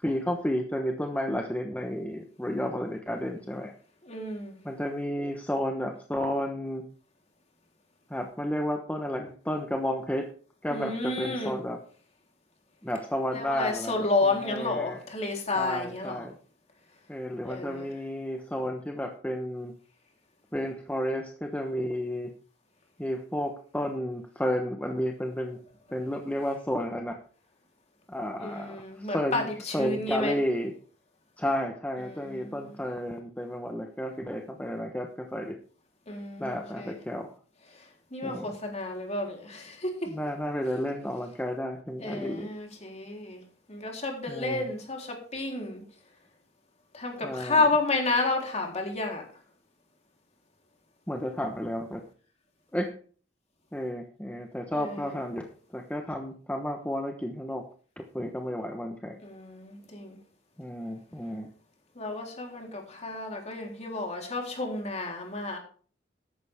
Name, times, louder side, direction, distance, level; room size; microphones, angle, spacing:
voice 1, 0.0-3.7 4.6-6.9 8.1-10.3 10.6-11.8 12.8-15.0 15.5-16.3 17.1-19.7 20.5-22.3 23.0-25.6 25.9-27.2 28.1-29.5 29.7-30.7 31.4-35.6 36.4-37.3 38.2-38.5 40.1-42.5 44.3-44.7 47.2-47.7 51.1-52.1 52.7-53.0 53.7-57.7 58.0-59.2 60.6-61.5, equal, 10° left, 1.1 m, -32 dB
voice 2, 4.0-4.6 10.7-11.6 13.3-16.2 17.4-17.9 28.4-30.3 32.1-32.7 36.1-37.0 37.7-40.1 42.0-43.4 43.7-45.8 46.9-49.2 54.7-55.1 59.2-60.2 62.0-65.6, left 3 dB, 35° left, 3.7 m, -31 dB
14.0 x 11.0 x 3.6 m
head